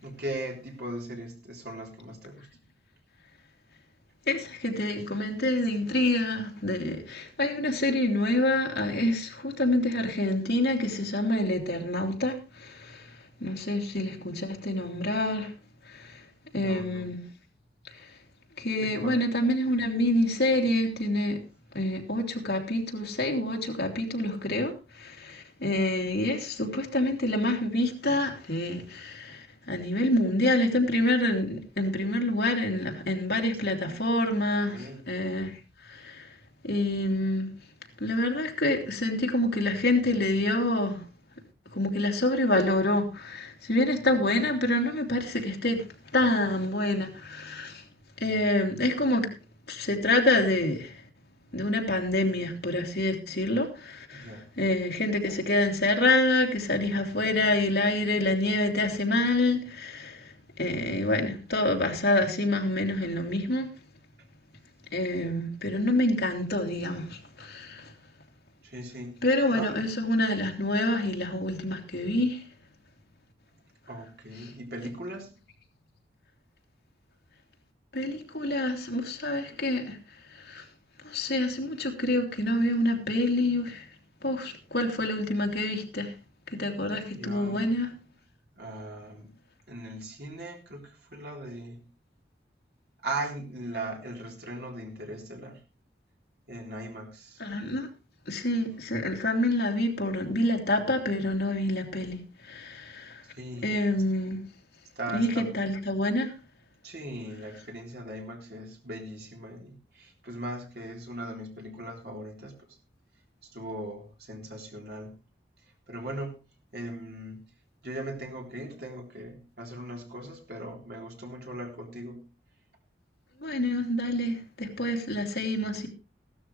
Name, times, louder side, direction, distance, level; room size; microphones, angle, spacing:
voice 1, 0.0-2.5 16.5-17.1 18.8-19.2 33.8-34.0 34.6-35.1 54.1-54.4 68.6-69.9 73.9-75.4 86.9-87.7 88.6-89.3 89.7-91.8 93.0-95.6 96.5-97.4 103.4-104.0 105.0-105.6 106.8-112.6 113.5-115.1 115.9-116.4 116.7-117.4 117.8-122.2, right 1 dB, 60° right, 3.7 m, -39 dB
voice 2, 4.3-12.4 12.6-12.7 13.4-15.5 16.5-17.2 18.6-21.4 21.7-24.7 25.0-29.4 29.7-35.5 36.0-36.2 36.6-37.5 38.0-41.0 41.7-45.8 46.1-47.8 48.2-49.3 49.7-50.9 51.5-54.2 54.6-60.2 60.6-63.7 64.9-67.8 69.2-72.4 77.9-80.0 80.5-80.6 81.0-83.8 84.2-86.1 86.5-87.9 97.4-97.9 98.3-102.2 102.5-103.1 103.6-104.4 105.1-106.3 123.4-125.9, left 1 dB, 60° left, 2.9 m, -27 dB
16.0 x 12.5 x 3.3 m
head